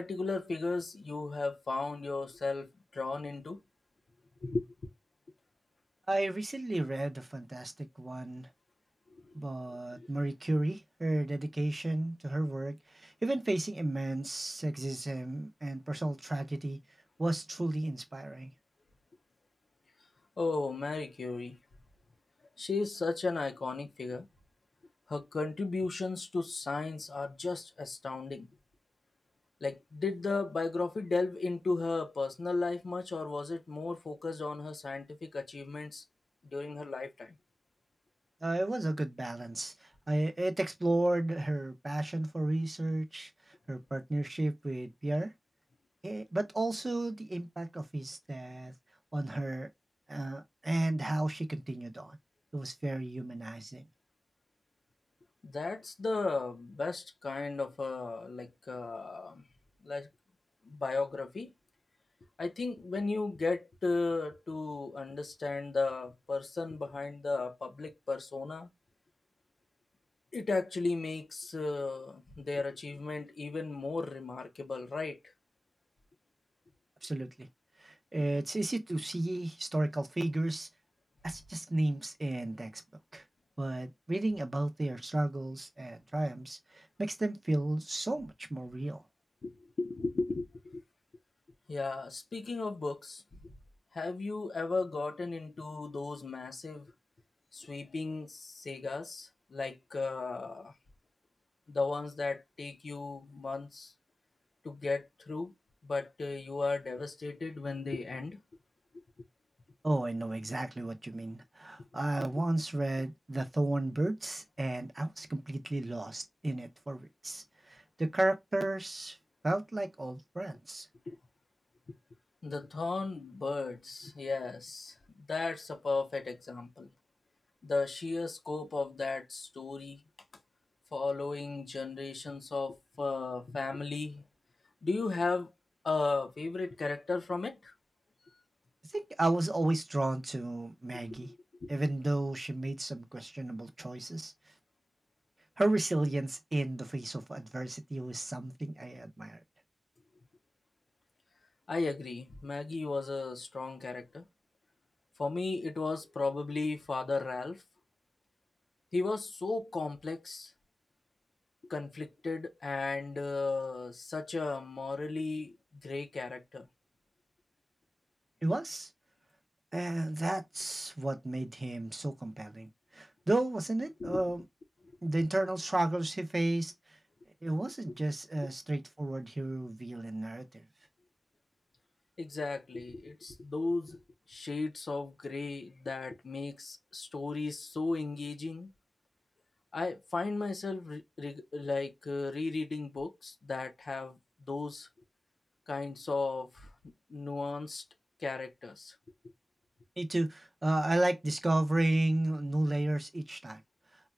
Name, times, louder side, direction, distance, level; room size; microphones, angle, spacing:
voice 1, 0.0-3.6 4.4-4.6 9.1-9.3 10.0-10.1 20.4-21.6 22.6-24.3 25.1-28.5 29.6-36.0 36.5-37.4 55.4-59.4 59.8-60.1 60.6-61.5 62.4-68.7 70.3-75.2 89.4-90.8 91.7-93.5 93.9-96.9 97.5-100.7 101.7-103.9 104.6-105.5 105.8-108.4 121.1-121.2 122.4-126.9 127.6-130.0 130.9-134.2 134.8-135.5 135.8-137.7 141.2-141.4 141.6-141.7 151.7-154.3 155.2-157.6 158.9-160.5 161.6-165.5 165.8-166.7 174.0-174.2 182.2-184.0 184.3-188.7 189.7-194.2 194.5-194.9 195.7-196.7 197.1-197.8 198.2-199.0, left 3 dB, 90° left, 0.5 m, -35 dB
voice 2, 6.1-8.5 9.3-16.8 17.2-18.5 38.4-45.3 46.0-48.7 49.1-49.7 50.1-52.2 52.5-53.8 77.0-77.5 77.8-80.7 81.2-82.8 83.1-83.2 83.6-89.0 109.8-119.2 119.4-120.9 138.9-141.3 141.7-144.3 145.6-149.4 168.4-168.9 169.7-174.4 175.0-177.0 177.4-180.6 200.0-203.6, right 2 dB, 45° right, 0.6 m, -33 dB
3.9 x 2.2 x 2.2 m
wide cardioid pair, 65°, 0 cm